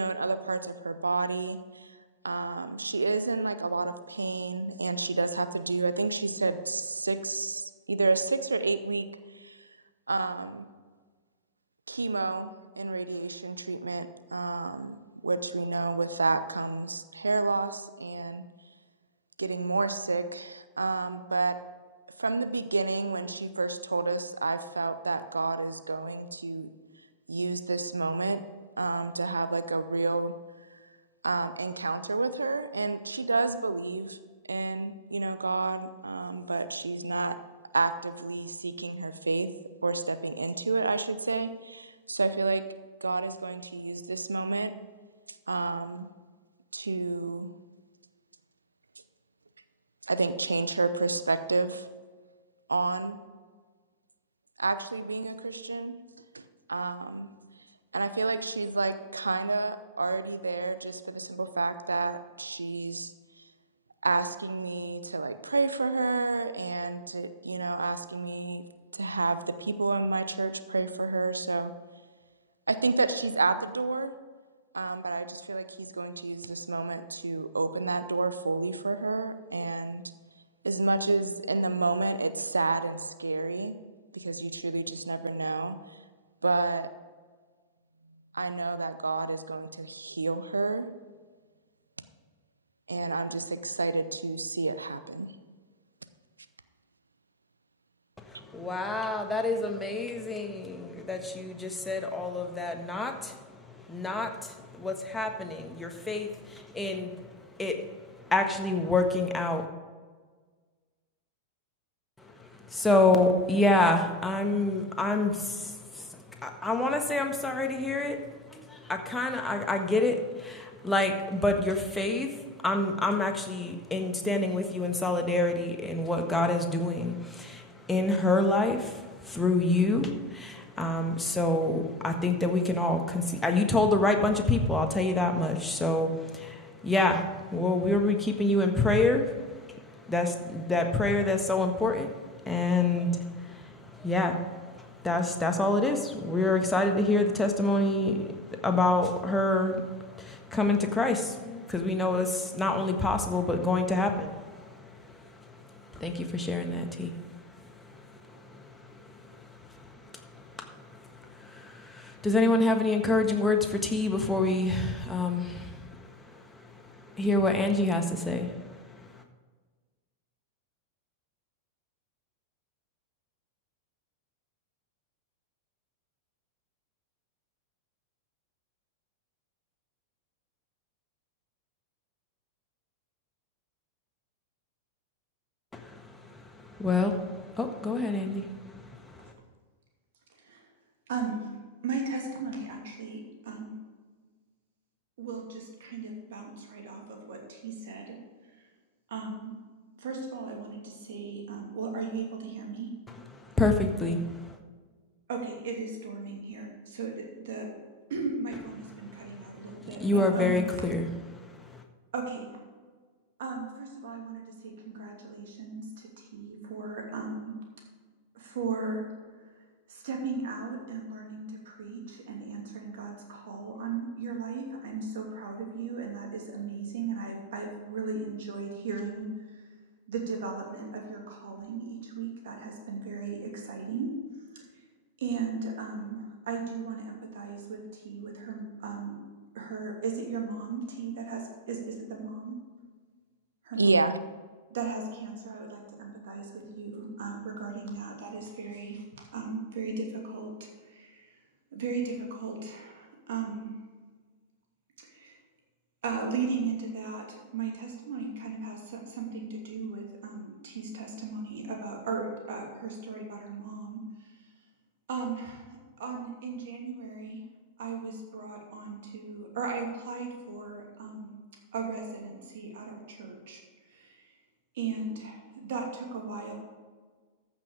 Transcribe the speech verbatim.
out other parts of her body. Um, she is in like a lot of pain, and she does have to do, I think she said six, either a six or eight week um, chemo and radiation treatment, um, which we know with that comes hair loss and getting more sick. Um, but from the beginning, when she first told us, I felt that God is going to use this moment um, to have like a real um, encounter with her. And she does believe in, you know, God, um, but she's not actively seeking her faith or stepping into it, I should say. So I feel like God is going to use this moment um, to, I think, change her perspective on actually being a Christian. Um, and I feel like she's like kind of already there, just for the simple fact that she's asking me to like pray for her, and to, you know, asking me to have the people in my church pray for her. So I think that she's at the door, um, but I just feel like he's going to use this moment to open that door fully for her. And as much as in the moment it's sad and scary, because you truly just never know, but I know that God is going to heal her, and I'm just excited to see it happen. Wow, that is amazing that you just said all of that. Not, not what's happening, your faith in it actually working out. So yeah, I'm, I'm, I want to say I'm sorry to hear it. I kind of, I, I get it. Like, but your faith, I'm, I'm actually in standing with you in solidarity in what God is doing in her life through you. Um, so I think that we can all conceive. You told the right bunch of people, I'll tell you that much. So yeah, well, we'll be keeping you in prayer. That's that prayer that's so important. And yeah, that's that's all it is. We're excited to hear the testimony about her coming to Christ, because we know it's not only possible, but going to happen. Thank you for sharing that, T. Does anyone have any encouraging words for T before we um, hear what Angie has to say? Well, oh, go ahead, Angie. Um, my testimony actually um, will just kind of bounce right off of what T said. Um, first of all, I wanted to say, um, well, are you able to hear me? Perfectly. Okay, it is storming here, so the, the my phone has been cutting out a little bit. You are very clear. Okay. Um, first of all, I wanted to say congratulations to T for um, for stepping out and learning to preach and answering God's call on your life. I'm so proud of you, and that is amazing. And I've I've really enjoyed hearing the development of your calling each week. That has been very exciting. And um, I do want to empathize with T, with her um, her. Is it your mom, T, that has? Is is it the mom? Her mom yeah. That has cancer. I would like to empathize with you um, regarding that. That is very, um, very difficult. Very difficult. Um, uh, leading into that, my testimony kind of has so, something to do with um, T's testimony about, or uh, her story about her mom. Um, on in January, I was brought on to, or I applied for um, a residency at our church. And that took a while.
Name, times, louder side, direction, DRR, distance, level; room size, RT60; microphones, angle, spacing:
voice 1, 0.0-2.0 2.2-9.1 9.3-9.7 10.1-10.7 11.9-18.4 19.4-21.6 22.2-26.7 27.3-28.4 28.8-30.3 30.7-30.8 31.2-34.2 34.5-37.4 37.7-39.5 39.8-42.6 43.0-44.7 45.5-46.1 46.7-47.5 50.0-51.9 52.7-53.2 54.6-56.0 56.3-56.4 56.7-57.3 57.9-63.1 63.4-63.5 64.0-68.6 68.9-71.7 72.7-74.1 74.7-80.0 80.6-83.7 84.1-86.0 86.4-86.9 88.3-90.9 92.9-95.3 243.8-244.1, right 3 dB, 85° right, 14 dB, 0.5 m, -29 dB
voice 2, 98.2-107.8 108.3-109.6 112.2-118.2 118.4-169.2 185.7-189.3 203.4-204.5 209.4-209.5 210.0-211.1 211.5-211.8, left 2 dB, 10° left, 3 dB, 1.5 m, -28 dB
voice 3, 190.4-190.7 191.1-191.5 191.8-193.8 195.2-198.1 198.6-198.7 199.1-199.6 200.0-202.9 205.3-207.7 208.1-210.6 212.1-212.6 213.4-217.5 218.3-219.1 219.4-229.6 230.1-234.1 234.5-234.8 235.2-239.2 239.5-242.6 243.6-243.9 244.7-251.4 251.7-253.7 255.0-255.3 256.0-264.4 265.1-267.4 267.8-271.4 271.7-273.6 273.9-274.2 274.7-276.5, right 4 dB, 65° right, 1 dB, 2.6 m, -37 dB
14.0 x 6.2 x 4.9 m, 1.4 s
figure-of-eight pair, 95°, 0 cm